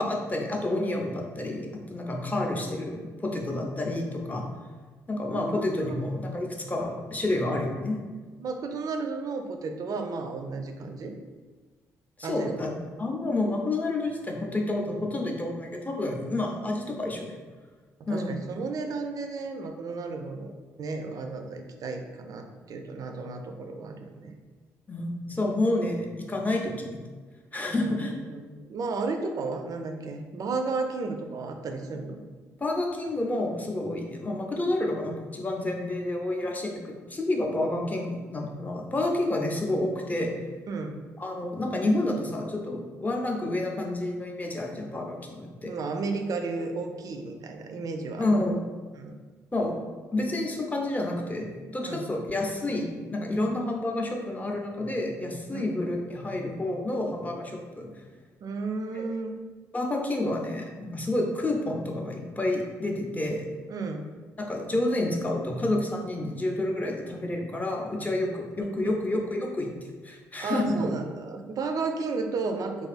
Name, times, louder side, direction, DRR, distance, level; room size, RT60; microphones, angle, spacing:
voice 1, 0.0-4.5 5.1-8.0 12.2-12.7 13.0-17.4 18.1-18.4 24.9-27.0 27.5-28.2 32.6-40.3 41.2-45.7 48.2-48.5 49.5-49.7 50.1-57.9 58.9-59.1 59.7-63.5 64.4-70.8, left 2 dB, 20° left, 1 dB, 0.5 m, -29 dB
voice 2, 5.3-6.0 8.4-11.1 12.2-12.6 18.1-24.3 27.7-32.2 40.7-41.0 45.6-48.3 49.0-49.1 51.8-52.1 55.5-55.7 58.4-59.3 63.7-64.1 68.6-69.0 70.4-72.9, right 4 dB, 50° right, 5 dB, 0.3 m, -33 dB
2.4 x 2.3 x 2.4 m, 1.4 s
hypercardioid pair, 45°, 8 cm